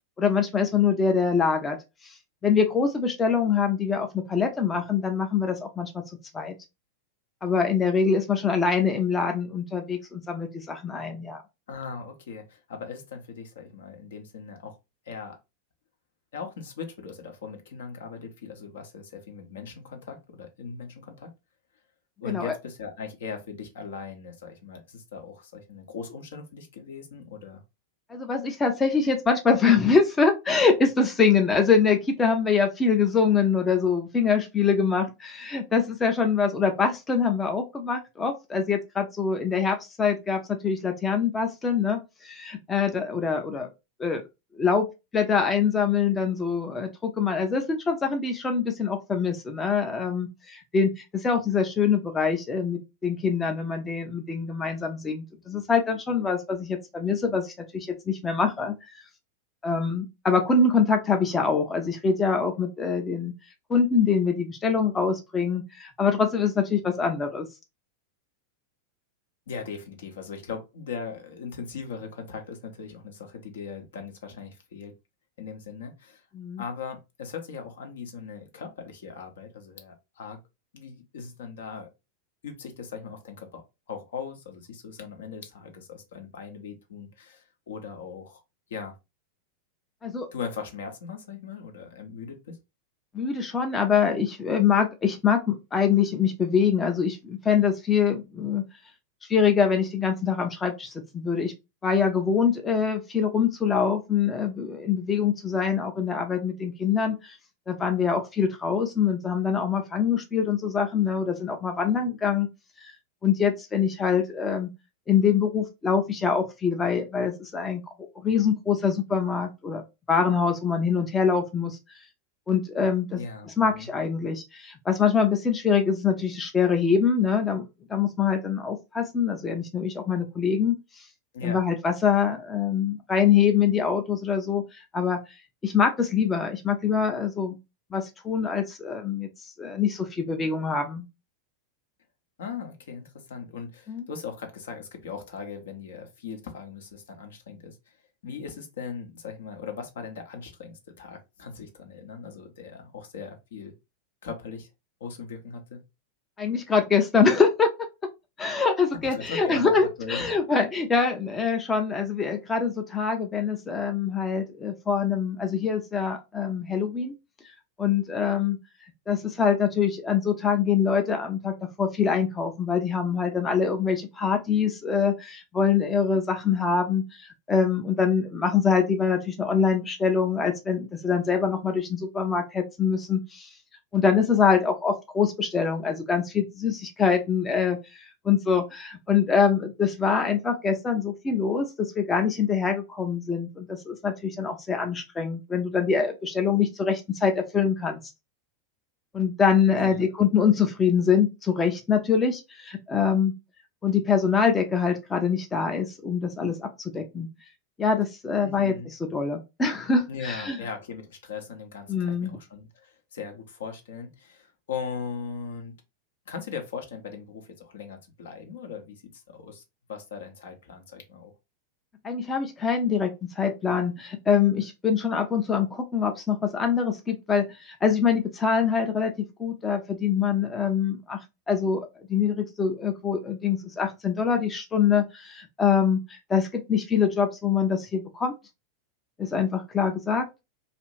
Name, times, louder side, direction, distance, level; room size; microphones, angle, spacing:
voice 1, 0.2-1.8 2.0-2.1 2.4-6.0 6.3-6.5 7.4-11.4 22.3-22.5 28.1-43.7 44.0-44.2 44.5-44.9 45.1-59.0 59.6-63.3 63.7-67.5 76.3-76.6 90.0-90.3 93.1-98.6 99.3-101.5 101.8-107.4 107.7-112.5 112.8-112.9 113.2-114.7 115.1-117.8 118.2-119.8 120.1-122.0 122.5-123.2 123.5-127.6 127.9-131.0 131.4-135.2 135.6-137.6 137.9-139.3 139.6-141.0 143.9-144.0 156.4-157.9 158.4-167.1 167.8-168.6 169.1-183.5 183.9-198.0 199.1-203.3 203.8-207.3 207.8-210.6 211.9-212.4 222.0-231.2 231.5-238.3 239.2-240.3, left 6 dB, 15° left, 0.5 m, -24 dB
voice 2, 11.7-14.8 15.1-15.4 16.3-21.3 22.2-27.6 69.5-74.9 75.4-76.3 76.6-80.4 80.7-81.9 82.4-88.4 88.7-89.0 90.3-92.6 123.1-123.9 131.3-131.6 142.4-147.9 148.2-153.7 154.2-154.7 155.0-155.8 158.9-160.3 199.7-200.1 208.4-208.9 210.1-215.7 216.3-219.6 219.9-221.3, left 6 dB, 60° left, 0.7 m, -39 dB
2.6 x 2.5 x 3.0 m
figure-of-eight pair, 90°, 0 cm